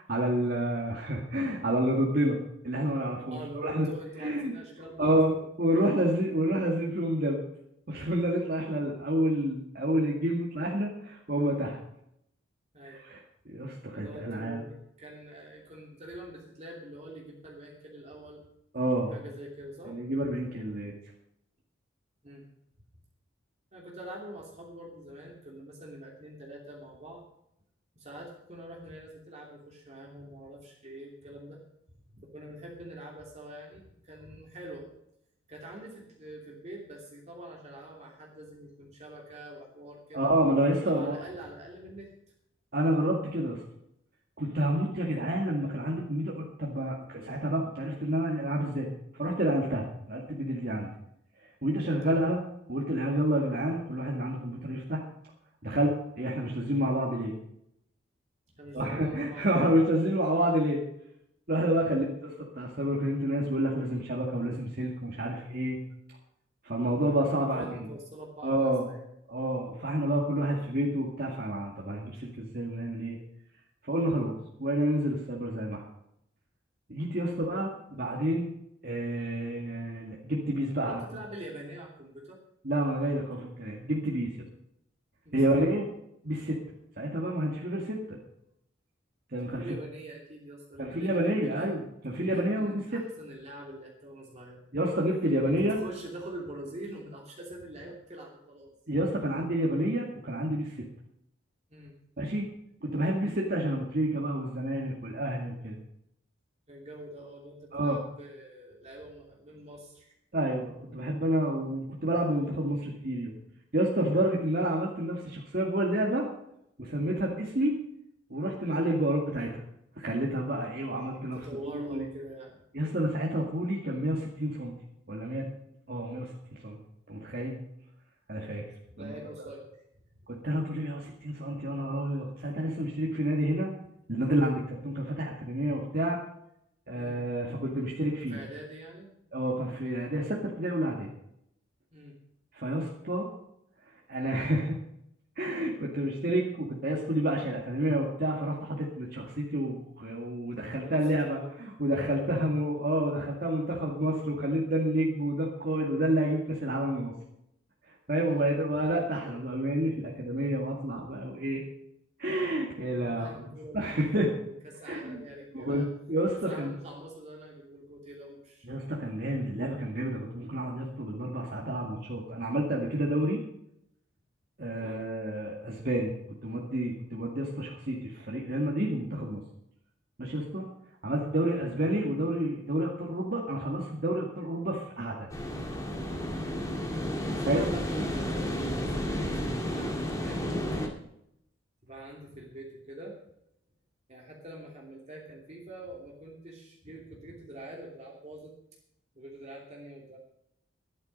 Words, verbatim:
على ال على اللي ضدنا اللي احنا ما نعرفهمش، آه، اللي هو ونروح أنتم أنتم عارفين أشكالهم و اه ونروح نازلين ونروح نازلين فيهم دب. كنا نطلع احنا الاول، اول الجيم نطلع احنا وهم تحت. أيوه. يا اسطى اللي كانت هو أنتوا العاب. كان كنت تقريبا بتتلعب اللي هو اللي يجيب أربعين كيلو الأول، اه، حاجة زي كده صح؟ اللي يجيب اربعين كيلو يكسب. مم. أنا كنت ألعبها مع أصحابي برضه زمان، كنا مثلا نبقى اتنين تلاتة مع بعض، وساعات كنا نروح نلاقي ناس بتلعب نخش معاهم ومعرفش إيه والكلام ده. فكنا بنحب نلعبها سوا يعني، كان حلوة. كانت عندي في في البيت، بس طبعا عشان ألعبها مع حد لازم يكون شبكة وحوار كده، اه، ما انا لسه أو على الأقل على الأقل بالنت. انا جربت كده يا اسطى. كنت هموت يا جدعان لما كان عندي كمبيوتر، قلت طب بقى- ساعتها بقى كنت عرفت ان انا الالعاب ازاي، فرحت نقلتها، نقلت الميدل دي عندي، وانت شغالها، وقلت للعيال يلا يا جدعان كل واحد اللي عنده كمبيوتر يفتح. دخلت، ايه احنا مش نازلين مع بعض ليه؟ احنا مش زي مع بعض احنا ليه؟ مش نازلين مع بعض ليه؟ رحنا بقى كلمت يا اسطى بتاع السايبر، كلمت ناس بيقول لك لازم شبكه ولازم سلك ومش عارف ايه، فالموضوع بقى صعب الحاجات علينا. متوصلة ببعض اه أصلا. اه، فاحنا بقى كل واحد في بيته وبتاع، فما طب هنجيب سلك ازاي ونعمل ايه؟ فقلنا خلاص وقلنا ننزل السايبر زي ما احنا. جيت يا اسطى بقى بعدين، آه جبت بيس بقى على. جربت تلعب اليابانية على الكمبيوتر؟ لا، ما انا جاي لك اهو في الكلام، جبت بيس يا اسطى. هي بس بقى إيه؟ بيس ستة، ساعتها بقى ما كانش في غير ستة. كان كان في واليابانية أكيد يا اسطى، كان في اليابانية دي اليابانية، بجد. ايوه كان في اليابانية اليابانية وبيس دي من ستة. أحسن اللعب اللي لعبتها وأنا صغير. يا اسطى جبت كنت اليابانية. تخش تاخد البرازيل وما تعرفش أسامي اللعيبة وتلعب وخلاص. يا اسطى كان عندي اليابانية وكان عندي بيس ستة. امم. ماشي. كنت بحب بيس ستة عشان ابو تريكة بقى والزمالك والاهلي وكده. الجو ده اه، لو أنت اه، بتلعب آه، لعيبة م- من مصر. ايوه كنت بحب انا، وكنت بلعب بمنتخب مصر كتير يوم. يا اسطى لدرجه ان انا عملت لنفسي شخصيه جوه اللعبه وسميتها باسمي، ورحت معلي البهارات بتاعتها، خليتها بقى ايه، وعملت نفس تطورها طولي. وكده يعني. يا اسطى انا ساعتها طولي كان مية وستين سم ولا مية، اه مية وستين سم، انت متخيل؟ انا فاكر لما لعيب كنت قصير. كنت انا طولي مية وستين سم، يا نهار ابيض. كنت ساعتها لسه مشترك في نادي هنا، النادي اللي عند الكرتون كان فاتح اكاديميه وبتاع، امم. آه فكنت مشترك ده في فيه. إعدادي يعني؟ اه كان في اعدادي، سته ابتدائي ولا اعدادي. امم. فيا اسطى انا كنت مشترك وكنت عايز طولي بقى عشان الاكاديميه وبتاع، فرحت حاطط من شخصيتي و... ودخلتها اللعبه، شخصيتك بقى. ودخلتها م... اه ودخلتها منتخب مصر، وخليت ده النجم وده القائد وده اللي هيجيب كاس العالم لمصر، فاهم؟ وبقيت بدات احلم بقى بما اني في الاكاديميه واطلع بقى وايه. ايه لا. لعيب كورة وتجيبوا كأس عالم يعني وكنت كده. يا كأس اسطى العالم كان بتاع مصر ده أنا هجيبه لكم متقلقوش. يا اسطى كان جامد، اللعبه كان جامد، انا كنت ممكن اقعد يا اسطى بالاربع ساعات العب ماتشات. انا عملت قبل كده دوري اه. آه، اسباني، كنت مودي كنت مودي يا اسطى شخصيتي في فريق ريال مدريد ومنتخب مصر. ماشي يا اسطى. عملت الدوري الاسباني ودوري دوري ابطال اوروبا، انا خلصت الدوري ابطال اوروبا في قعده، فاهم؟ لا أنا كان عندي مثلا أسباني بقى عندي في البيت وكده. يعني حتى لما حملتها كان فيفا ما كنتش جي- كنت جبت دراعات والدراعات باظت، وجبت دراعات تانية والدراعات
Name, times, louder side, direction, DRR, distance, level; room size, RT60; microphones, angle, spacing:
voice 1, 0.0-3.9 4.2-4.5 5.0-5.3 5.6-7.4 7.9-11.8 12.9-13.2 13.5-14.6 18.7-19.2 19.9-20.9 40.1-41.2 42.7-43.6 44.4-48.9 49.1-50.9 51.4-52.4 52.7-55.0 55.6-57.3 58.7-60.8 61.5-62.0 62.6-65.8 66.6-67.8 68.4-68.9 69.3-73.2 73.9-75.8 76.9-78.5 78.8-81.0 82.6-84.3 85.3-85.9 86.2-86.6 87.0-88.2 89.3-89.6 90.8-93.0 94.7-95.8 98.9-100.8 102.2-102.5 102.8-105.8 107.7-108.0 110.3-113.3 113.7-116.2 116.8-117.8 118.3-119.6 120.0-121.4 121.7-122.1 122.7-124.7 125.1-125.5 125.9-126.3 126.6-126.8 127.1-127.6 128.3-128.6 129.0-129.1 130.3-133.7 134.1-136.2 136.9-138.4 139.3-141.1 142.5-143.3 144.1-144.7 145.4-157.1 157.9-161.6 162.2-163.5 163.7-164.3 164.8-165.2 165.5-166.7 168.6-173.4 174.6-176.1 176.4-179.4 180.2-180.6 181.0-185.3 187.2-187.7, right 1 dB, 50° right, -2 dB, 2.1 m, -29 dB
voice 2, 3.3-5.4 5.8-6.1 12.7-13.0 13.9-18.4 19.1-20.0 22.2-22.4 23.7-27.2 27.9-31.6 32.1-34.8 35.5-40.3 40.8-42.1 52.1-52.2 58.5-59.7 61.7-62.0 67.3-69.0 77.2-77.4 80.7-82.4 85.2-85.7 89.4-91.8 92.2-94.6 95.4-98.7 101.7-101.9 106.7-110.1 113.4-113.5 121.3-122.6 129.0-129.8 136.9-137.2 138.3-139.1 141.9-142.2 150.6-151.5 158.3-158.6 162.9-165.9 166.3-168.7 174.8-175.0 181.5-181.7 187.2-191.1 191.8-193.2 194.1-198.5 199.1-200.2, right 1 dB, 35° right, -2 dB, 2.9 m, -45 dB
sound 1, 185.3-190.9, equal, 15° left, 2.2 m, -32 dB
13.0 x 11.0 x 5.4 m, 0.76 s
head